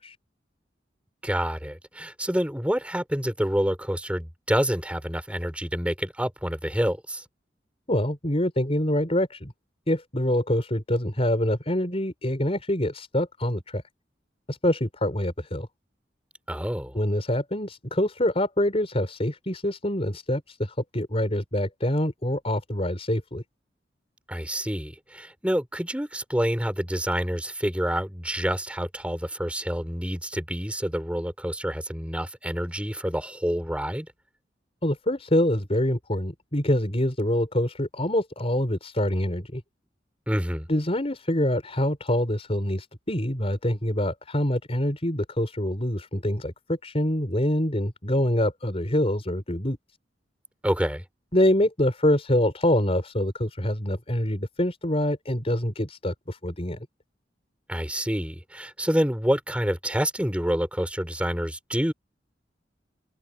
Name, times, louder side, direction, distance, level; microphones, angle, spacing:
voice 1, 1.2-7.2 16.5-17.0 24.3-34.1 40.3-40.7 50.6-51.0 57.7-61.9, equal, 5° right, 4.9 m, -27 dB
voice 2, 7.9-9.5 9.9-13.8 14.5-15.7 16.9-23.4 34.8-39.6 40.7-49.8 51.3-56.8, left 1 dB, 35° left, 5.1 m, -25 dB
head